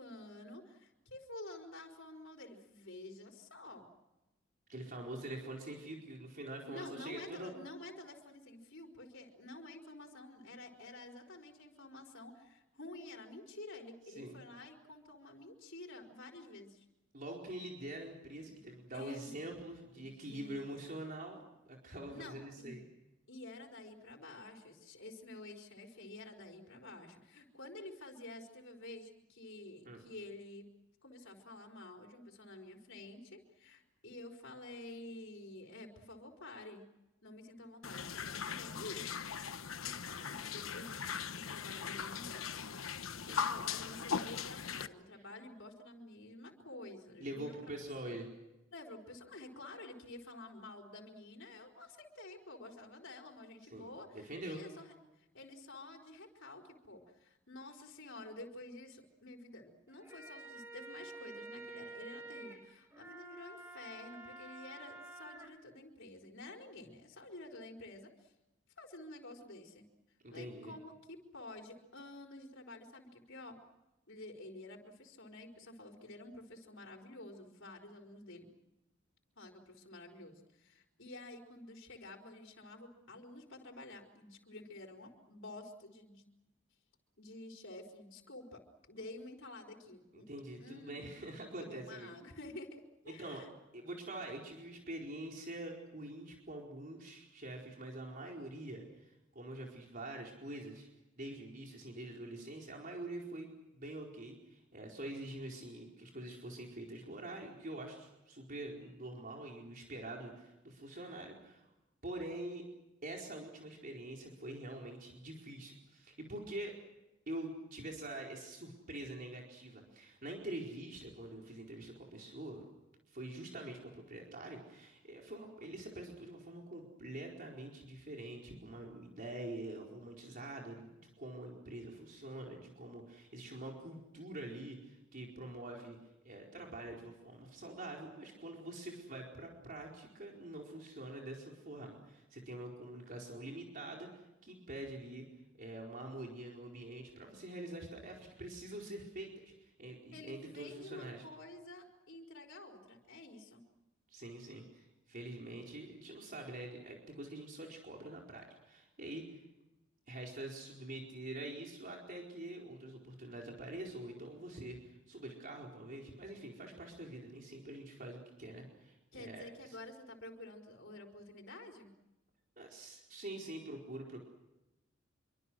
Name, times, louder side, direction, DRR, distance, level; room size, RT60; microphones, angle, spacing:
voice 1, 0.0-3.8 6.6-16.9 18.9-19.5 20.0-20.7 22.1-22.8 23.3-30.7 31.0-36.9 37.2-39.2 39.7-42.6 43.3-47.5 48.0-48.2 48.7-68.3 68.8-69.9 70.3-73.6 74.1-78.5 79.4-86.3 87.2-88.6 88.9-90.3 90.6-91.0 91.7-93.5 150.1-153.6 169.1-171.9, left 2 dB, 65° left, 1 dB, 4.7 m, -50 dB
voice 2, 4.7-7.5 14.2-14.4 17.1-22.8 29.8-30.0 43.1-43.4 47.2-48.3 53.7-53.9 54.1-54.6 70.2-70.7 90.1-92.1 93.1-93.4 93.7-100.9 101.2-111.6 112.0-112.6 113.0-116.7 117.3-122.6 123.1-136.0 136.2-145.3 145.6-151.2 154.1-159.4 160.1-169.8 172.6-174.2, right 1 dB, 45° right, 0 dB, 4.6 m, -45 dB
sound 1, 37.8-44.9, left 6 dB, 85° left, 1.1 m, -39 dB
sound 2, 59.9-65.5, right 2 dB, 15° right, 7.5 m, -50 dB
27.5 x 25.0 x 6.3 m, 0.96 s
head